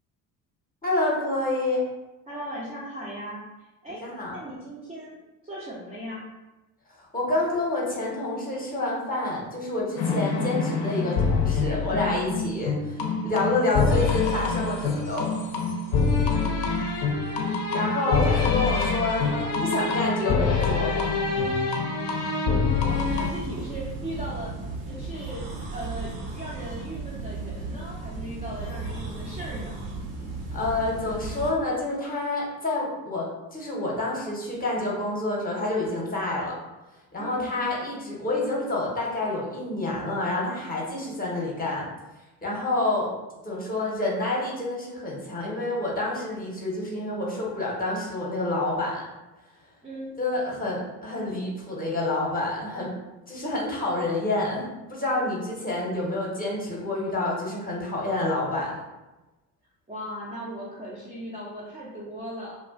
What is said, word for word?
Hello, Chloe，Hello，晚上好呀。哎，晚上好。那你今天做什么了呀？我刚跟我前同事吃完饭，就是我之前兼职的一个同事，我俩一起聊了聊最近发生了什么都。然后他就跟我说，他不想干这个工作。哦，那他具体是遇到了是呃让人郁闷的人呢，还是遇到了让人郁闷的事儿呢？呃，怎么说呢？就是他在我，就是我当时去干这个工作的时候，他就已经在了。然后嗯他一直，我已经走了大概有一年了，然后他还继续在那里干。然后怎么说，忍耐力真的是很强，因为我当时离职，就是因为我受不了当时我那个老板，嗯，真的很很离谱的一个老板，很就是很讨人厌。不知道你之前有没有兼职过，遇到就是很讨厌的老板？哇，那我可是遇到过太多了。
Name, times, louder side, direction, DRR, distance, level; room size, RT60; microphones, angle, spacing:
voice 1, 0.8-1.8 4.0-4.3 7.1-15.4 17.7-21.1 30.5-36.6 37.1-41.9 42.4-43.1 43.4-49.1 50.2-52.9 53.3-58.7, left 2 dB, 20° left, -3 dB, 0.8 m, -28 dB
voice 2, 2.3-3.4 3.8-4.0 4.3-5.2 5.4-6.3 16.3-16.6 22.8-24.5 24.8-25.4 25.7-29.8 37.2-37.6 49.8-50.1 59.9-62.6, equal, 15° right, -8 dB, 0.4 m, -37 dB
sound 1, 10.0-23.3, left 4 dB, 50° left, 0.6 m, -25 dB
sound 2, 22.6-31.5, right 3 dB, 65° right, 0.7 m, -35 dB
2.4 x 2.2 x 2.3 m, 1.0 s
hypercardioid pair, 60°, 49 cm